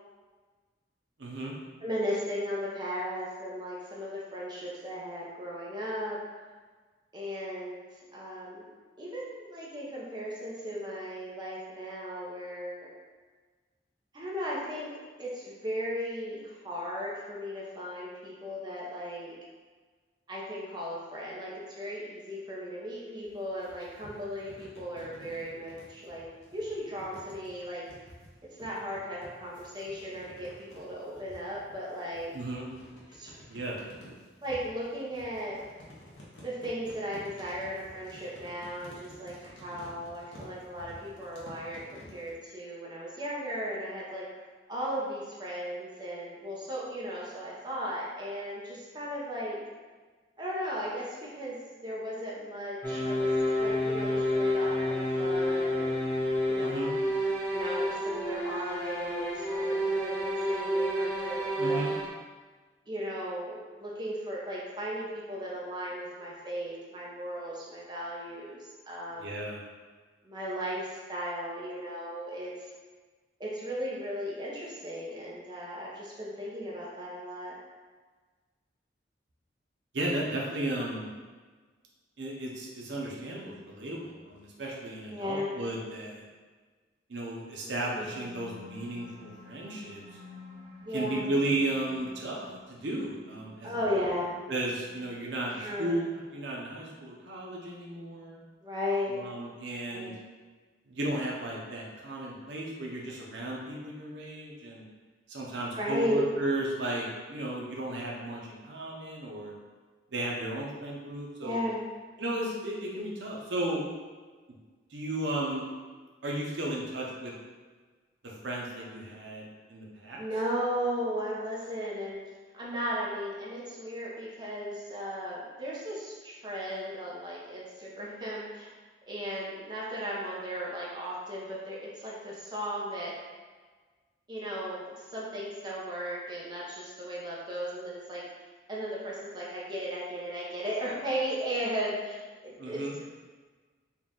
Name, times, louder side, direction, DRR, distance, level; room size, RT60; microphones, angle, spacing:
voice 1, 1.2-1.5 32.3-32.7 33.5-33.8 56.6-56.9 61.6-61.9 69.2-69.6 79.9-81.1 82.2-86.2 87.1-90.0 90.9-94.2 94.5-96.1 96.3-98.4 99.1-100.1 100.9-104.8 105.3-109.5 110.1-111.6 112.2-113.8 114.9-115.7 116.2-117.3 118.2-120.3 142.6-142.9, right 1 dB, 80° right, -3 dB, 0.8 m, -34 dB
voice 2, 1.8-6.2 7.1-7.8 8.1-8.7 9.0-12.9 14.1-19.3 20.3-26.2 26.5-27.8 28.6-32.3 33.1-33.3 34.4-35.6 36.4-44.3 44.7-49.6 50.4-53.3 53.6-56.0 56.5-56.8 57.5-61.8 62.9-69.3 70.2-72.7 73.4-77.5 85.1-85.6 87.9-88.1 90.8-91.3 93.6-94.4 95.5-95.9 98.6-99.2 99.9-100.1 105.8-106.3 111.4-111.8 120.2-122.2 122.5-128.7 129.1-133.2 134.3-138.2 138.7-142.2 142.4-143.0, equal, 25° right, -6 dB, 0.7 m, -36 dB
sound 1, 23.2-42.3, left 1 dB, 90° left, 1.0 m, -52 dB
sound 2, 52.8-62.1, equal, 15° left, 0.7 m, -29 dB
sound 3, 87.9-98.7, left 3 dB, 60° left, 0.8 m, -53 dB
4.4 x 2.4 x 3.7 m, 1.4 s
head